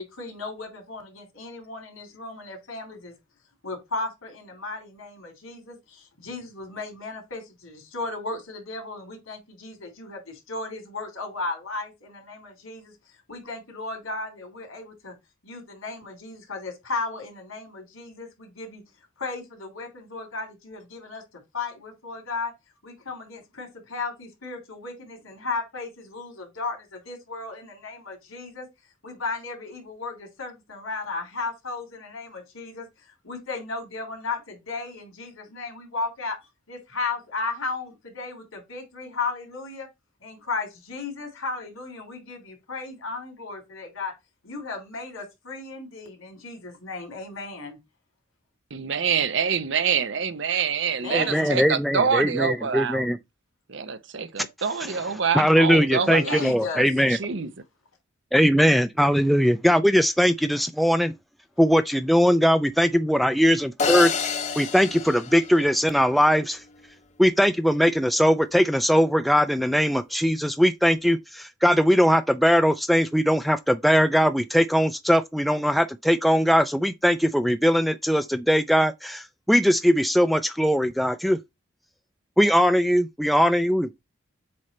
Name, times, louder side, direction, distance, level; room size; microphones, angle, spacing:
voice 1, 0.0-3.1 3.6-5.8 6.2-12.9 13.3-15.1 15.4-18.8 19.2-21.2 21.5-22.5 22.8-28.7 29.0-32.9 33.2-36.4 36.7-39.9 40.2-44.1 44.4-47.8 51.0-51.6 56.2-56.9, left 3 dB, 90° left, 3.2 m, -35 dB
voice 2, 48.7-53.0 53.7-56.4 57.2-57.5, right 6 dB, 60° right, 0.7 m, -26 dB
voice 3, 51.1-53.2 54.8-57.2 58.3-61.1 61.6-64.2 64.6-66.6 67.2-81.4 82.4-84.0, equal, ahead, 0.3 m, -20 dB
sound 1, 63.8-66.1, left 5 dB, 35° left, 0.7 m, -28 dB
7.6 x 3.2 x 4.2 m
head